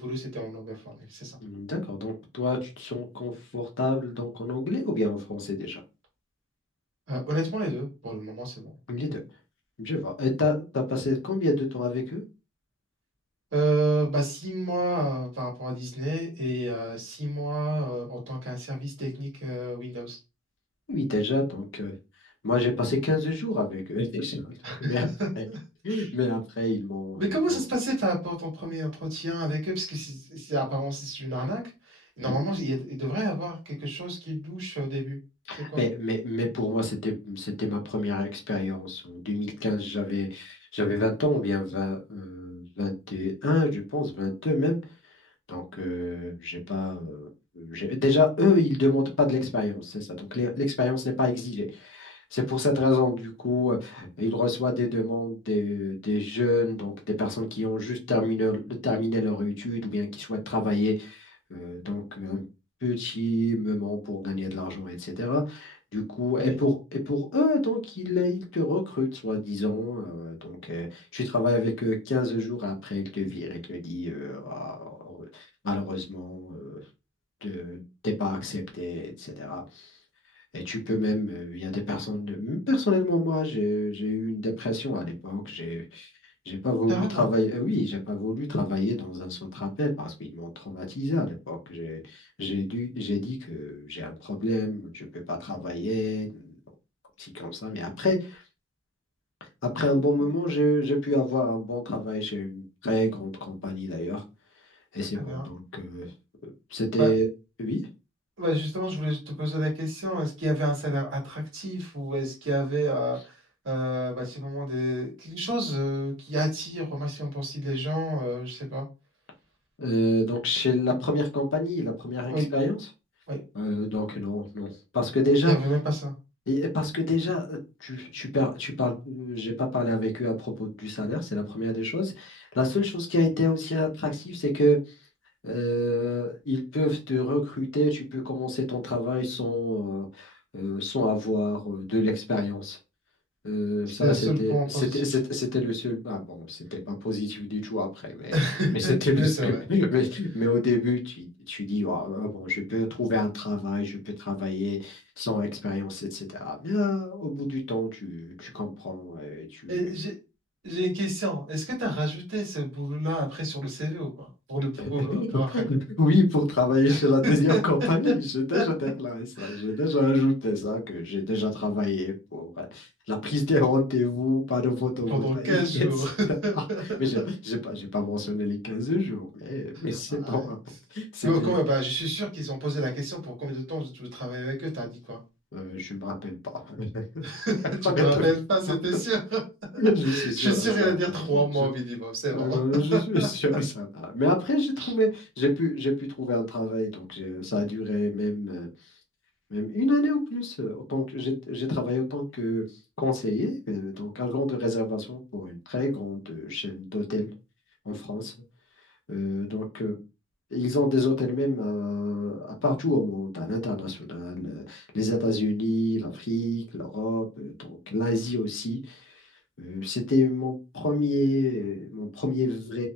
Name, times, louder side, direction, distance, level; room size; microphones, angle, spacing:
voice 1, 0.0-1.4 7.1-8.7 9.0-9.2 13.5-20.2 24.6-25.6 25.9-26.1 27.2-35.2 35.7-35.8 66.4-66.6 86.9-87.3 99.9-100.0 105.1-105.5 107.0-107.1 108.4-113.3 113.6-118.8 122.3-122.5 123.3-123.4 125.4-126.1 144.0-145.0 148.3-149.6 159.7-160.1 160.6-165.6 166.9-167.6 168.0-168.1 168.5-168.6 169.4-169.6 175.1-176.1 176.4-177.2 179.7-180.5 181.2-185.2 187.2-189.4 190.0-192.6 192.9-193.3 194.8-194.9, right 1 dB, 70° right, 1.3 m, -29 dB
voice 2, 1.4-5.8 8.9-9.2 9.8-12.2 20.9-21.9 22.4-24.5 24.8-25.1 25.4-25.5 25.8-27.2 27.5-27.6 32.2-32.4 35.5-44.8 45.5-47.3 47.5-62.4 62.8-76.8 77.4-79.9 80.5-86.1 86.5-96.6 97.2-98.4 99.6-104.2 104.9-106.1 106.7-107.3 107.6-107.8 119.8-122.8 123.5-125.6 126.5-134.8 135.4-142.8 143.4-148.3 148.7-159.9 164.8-175.9 177.0-180.6 180.9-181.5 185.5-187.2 187.8-188.2 189.8-191.7 192.3-198.7 199.5-202.6 203.0-207.3 207.9-208.3 209.1-210.0 210.5-219.0 219.6-222.9, left 2 dB, 65° left, 0.6 m, -28 dB
2.6 x 2.5 x 2.2 m
head